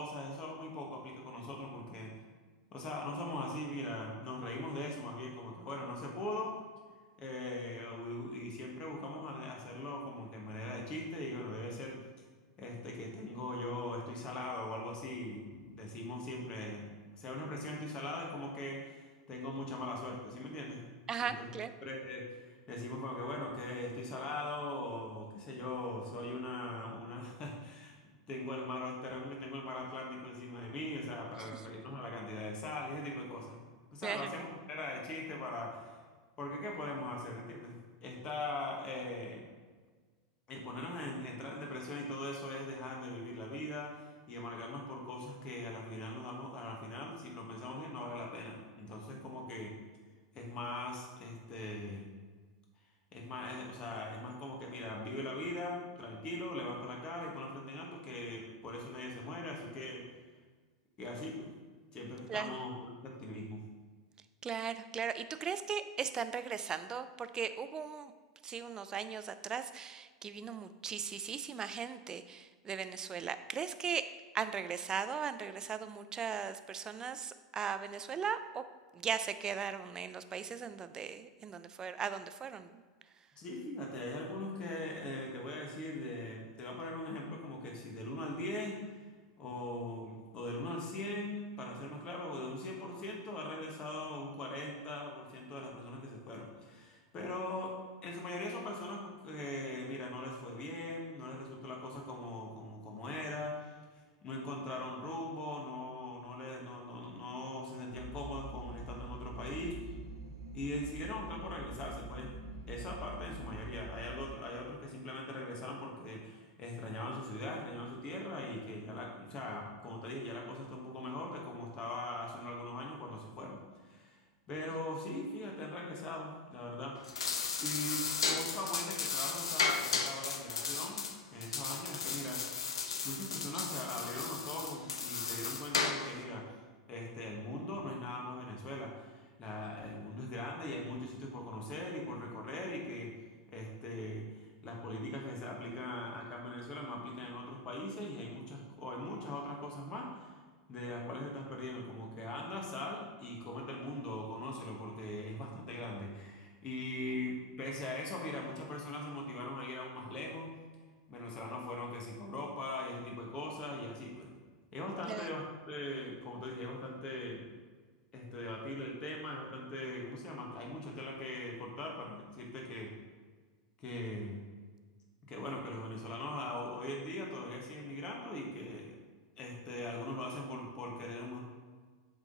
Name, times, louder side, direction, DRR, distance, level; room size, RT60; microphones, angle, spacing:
voice 1, 0.0-2.1 2.7-6.6 7.2-12.0 12.6-16.9 17.2-20.9 21.2-21.5 21.8-28.0 28.3-33.6 33.9-36.0 36.4-37.8 38.0-39.5 40.5-49.7 50.3-52.0 53.1-60.1 61.0-61.5 61.9-63.6 83.4-89.0 89.4-97.8 98.0-103.7 104.2-109.9 110.5-112.3 112.7-124.2 124.5-127.0 127.6-132.7 133.0-136.6 136.9-143.1 143.5-150.4 150.7-160.5 161.1-164.3 164.7-167.5 168.1-172.9 173.8-174.4 175.2-178.9 179.4-181.4, left 1 dB, 35° left, 0 dB, 1.5 m, -41 dB
voice 2, 21.1-21.7 31.4-31.6 34.0-34.3 62.3-62.6 64.4-68.1 68.4-74.0 74.3-78.6 78.9-82.8 165.0-165.3, right 7 dB, 25° right, 11 dB, 0.4 m, -38 dB
sound 1, 107.9-114.3, right 2 dB, 80° right, 0.8 m, -45 dB
sound 2, 127.0-136.2, left 5 dB, 85° left, 0.5 m, -35 dB
7.2 x 3.8 x 3.9 m, 1.4 s
hypercardioid pair, 95°, 3 cm